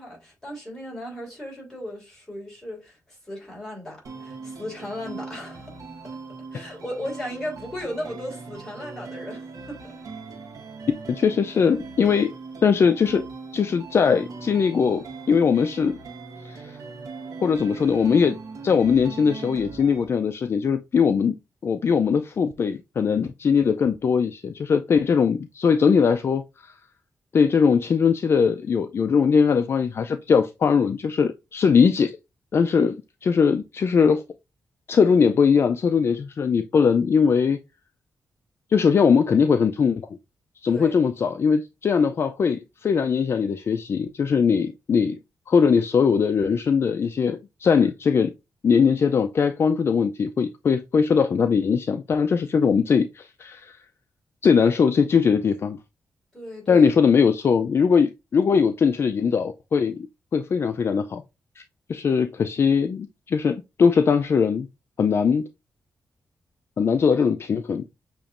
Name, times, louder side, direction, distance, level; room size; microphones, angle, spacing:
voice 1, 0.0-5.7 6.5-10.0 40.7-41.0 41.9-42.0 56.3-56.9 62.1-62.2, left 1 dB, 10° left, 3.2 m, -36 dB
sound 1, 4.0-20.0, right 4 dB, 75° right, 1.2 m, -40 dB
voice 2, 11.1-12.3 12.6-13.2 13.5-16.0 16.4-16.8 17.4-18.4 18.6-21.3 21.6-26.7 27.3-32.2 32.5-33.0 33.2-34.2 34.9-37.6 38.7-40.1 40.6-45.2 45.5-48.3 48.6-53.8 54.4-55.8 56.7-60.1 60.3-61.2 61.6-61.7 61.9-64.7 65.0-65.5 66.8-67.8, left 6 dB, 45° left, 0.3 m, -20 dB
6.8 x 2.9 x 2.5 m
wide cardioid pair, 130°, 6 cm